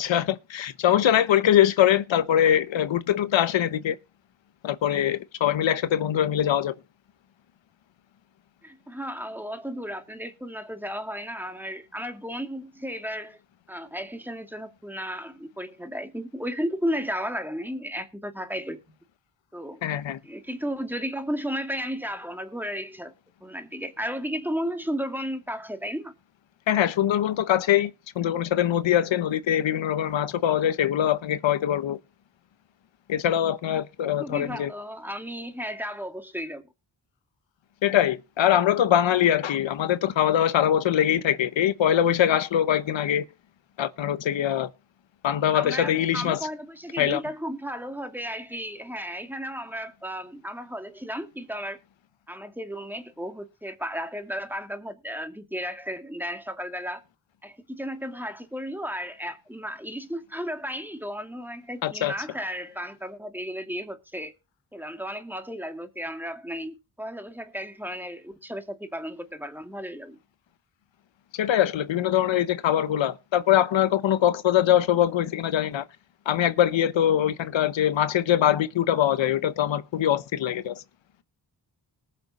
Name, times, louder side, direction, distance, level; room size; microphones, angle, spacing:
voice 1, 0.0-4.0 4.6-6.7 19.8-20.2 26.7-27.9 28.2-32.0 33.1-34.7 37.8-43.2 43.8-44.7 45.2-46.5 47.0-47.2 61.8-62.1 71.3-75.8 76.3-80.8, left 10 dB, 80° left, 0.9 m, -23 dB
voice 2, 8.6-13.4 13.7-18.8 19.5-19.8 20.2-23.1 23.4-26.1 33.7-33.8 34.2-36.6 45.5-51.8 52.3-57.0 57.4-64.3 64.7-70.2, equal, 5° right, 2.3 m, -34 dB
19.5 x 6.7 x 4.1 m
cardioid pair, 60°, 45 cm